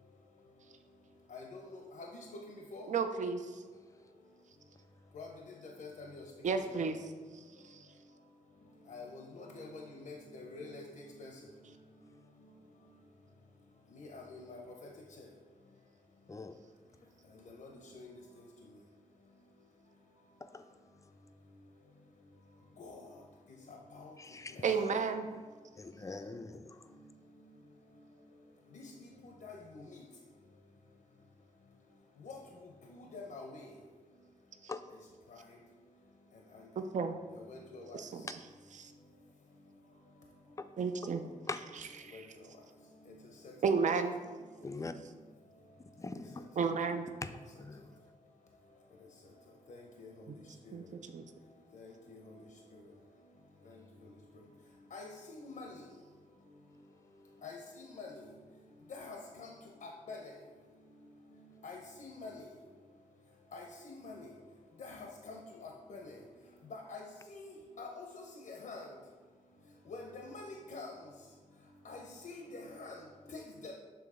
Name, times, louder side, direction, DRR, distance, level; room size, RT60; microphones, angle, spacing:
voice 1, 1.3-2.4 2.7-2.9 5.1-6.8 8.9-11.3 14.1-14.6 17.5-17.7 17.9-18.1 18.4-18.5 22.8-23.0 23.9-24.1 24.5-24.6 28.7-28.9 29.4-30.0 32.2-32.4 33.0-33.7 37.4-38.0 42.1-42.2 43.4-43.5 49.7-50.3 51.7-52.2 54.9-55.9 57.4-57.6 58.0-58.2 58.9-59.5 59.8-60.2 61.6-62.5 63.5-64.3 64.8-66.1 66.7-67.0 67.3-68.9 69.9-70.9 71.8-73.0 73.3-73.7, left 3 dB, 80° left, 1 dB, 0.6 m, -47 dB
voice 2, 2.9-3.6 6.4-7.0 7.3-7.9 24.6-25.4 34.6-34.7 36.8-37.2 37.9-38.2 38.8-38.9 40.8-41.2 42.0-42.3 43.6-44.2 46.6-47.1 50.3-50.4 50.7-51.2, right 5 dB, 65° right, 8 dB, 0.4 m, -33 dB
voice 3, 16.3-16.6 20.4-20.7 24.2-24.6 25.7-26.9 34.7-34.8 41.5-41.6 44.6-44.9 46.0-46.5 47.2-48.0, left 3 dB, 25° left, 9 dB, 0.4 m, -43 dB
6.9 x 3.8 x 3.6 m, 1.4 s
wide cardioid pair, 95°, 14 cm